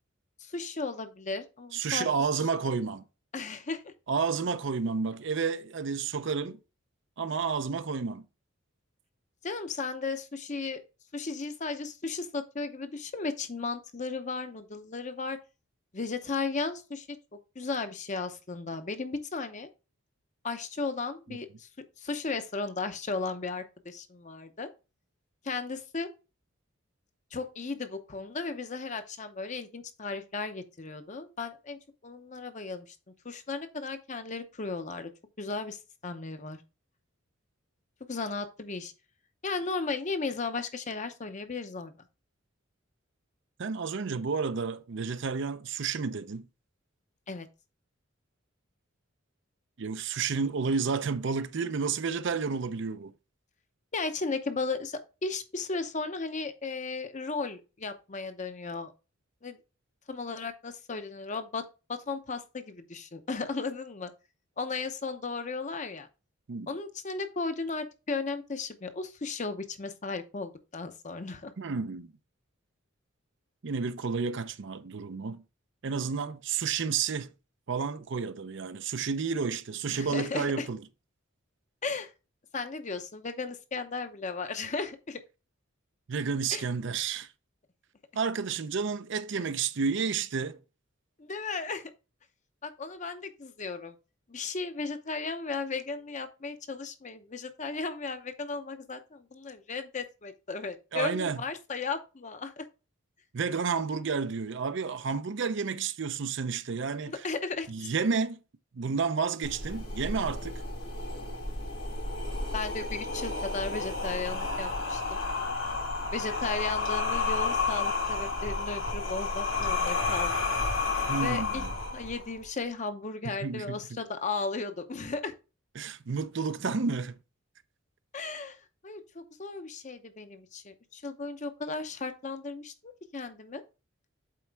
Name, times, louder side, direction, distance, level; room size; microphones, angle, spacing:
voice 1, 0.4-2.1 3.3-3.8 9.4-10.8 11.1-15.4 15.9-17.2 17.6-19.7 20.4-21.7 22.0-24.7 25.4-26.1 27.3-33.0 33.2-35.1 35.4-36.6 38.1-38.9 39.4-41.9 47.3-47.5 53.9-58.9 59.4-59.6 60.1-64.1 64.6-66.1 66.7-71.5 79.9-80.7 81.8-82.1 82.5-85.2 86.5-86.6 91.2-91.9 92.6-93.9 94.3-102.6 107.1-107.7 112.5-115.2 116.1-120.4 121.1-121.6 121.9-125.3 128.1-128.6 128.8-133.6, left 4 dB, 35° left, 0.7 m, -35 dB
voice 2, 1.7-3.0 4.1-6.6 7.2-8.2 21.3-21.4 43.6-46.5 49.8-53.1 66.5-66.7 71.6-72.1 73.6-75.4 75.8-77.3 77.7-80.8 86.1-87.3 88.1-90.6 100.9-101.4 103.3-107.3 107.7-108.4 108.7-110.6 121.1-121.7 123.2-124.0 125.8-127.2, right 5 dB, 60° right, 0.5 m, -31 dB
sound 1, 109.4-122.4, left 3 dB, 85° left, 3.2 m, -31 dB
7.6 x 4.3 x 3.4 m
head